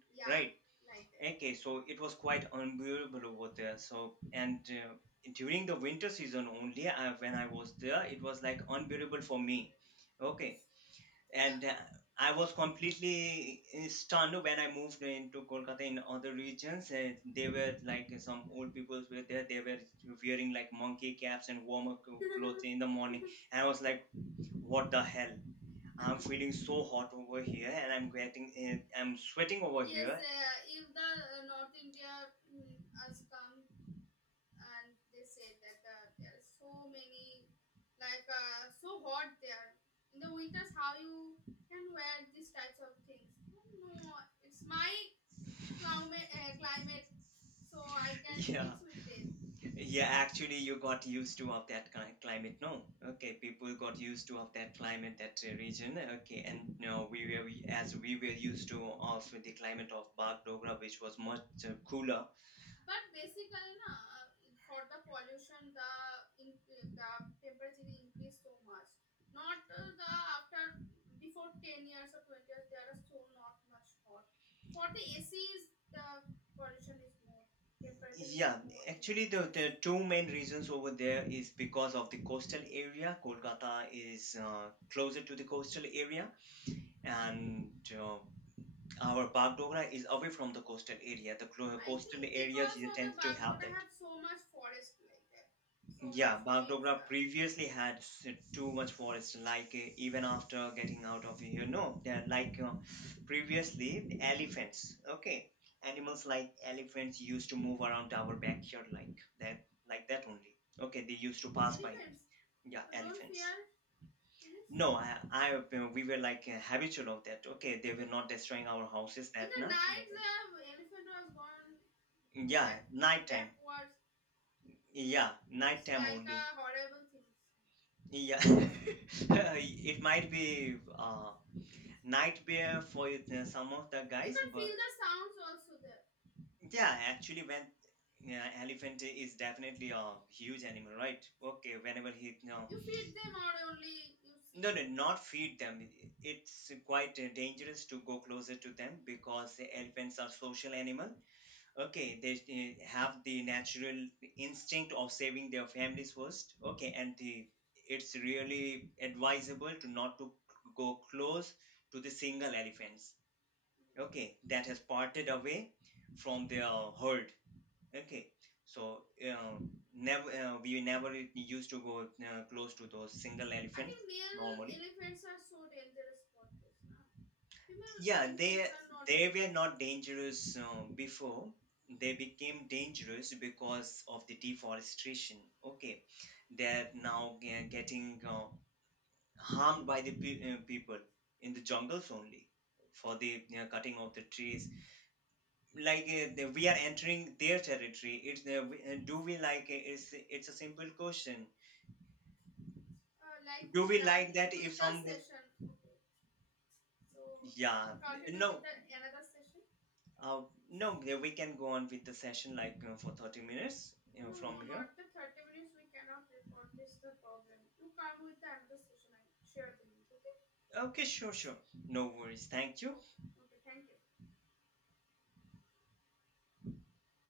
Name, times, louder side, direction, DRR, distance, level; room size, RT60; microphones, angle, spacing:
voice 1, 0.1-0.4 0.9-1.0 11.4-11.6 22.2-22.6 23.1-23.3 26.0-26.1 29.8-33.6 34.6-37.4 38.0-39.7 40.1-41.3 41.7-43.2 43.5-44.2 44.6-45.1 45.8-47.0 47.7-49.2 62.9-64.3 64.7-68.8 69.3-70.7 71.2-73.8 74.1-74.2 74.7-75.6 75.9-76.2 76.6-77.4 77.8-78.3 79.2-79.3 91.8-94.9 95.3-95.4 96.0-96.3 96.6-97.1 111.7-112.1 112.8-113.6 114.4-114.6 119.4-121.8 122.6-122.7 123.1-123.9 125.9-127.0 134.2-136.0 142.7-144.4 173.7-176.4 176.9-177.0 177.7-179.2 203.2-205.4 205.8-205.9 207.1-207.5 208.0-209.2 214.2-214.9 215.1-218.8 219.5-219.7 220.2-220.3 222.9-223.0 223.6-223.8, left 2 dB, 30° left, -3 dB, 0.9 m, -46 dB
voice 2, 1.2-5.0 5.2-9.7 10.2-11.9 12.2-30.2 33.8-33.9 40.5-40.6 43.9-44.0 44.6-44.7 45.4-45.9 47.9-62.8 64.6-64.7 66.8-67.0 68.2-68.3 74.6-74.8 77.8-88.2 88.8-93.5 96.0-105.4 105.8-109.6 109.9-110.5 110.8-112.0 112.6-113.5 114.3-119.7 122.3-123.5 124.9-126.4 128.1-134.7 136.7-137.7 138.2-141.1 141.4-143.0 144.5-154.1 154.4-157.4 157.9-160.3 160.8-163.1 164.0-165.6 166.1-167.3 167.9-168.2 168.7-173.9 174.3-174.7 176.8-176.9 177.5-178.7 179.1-181.5 181.9-188.5 189.4-191.0 191.4-192.4 192.9-195.0 195.7-201.8 202.6-202.7 203.7-205.1 205.6-205.7 207.4-208.6 210.2-210.4 210.7-214.8 220.7-223.1 226.6-226.8, right 3 dB, 45° right, 5 dB, 0.3 m, -40 dB
2.8 x 2.0 x 2.9 m, 0.28 s
head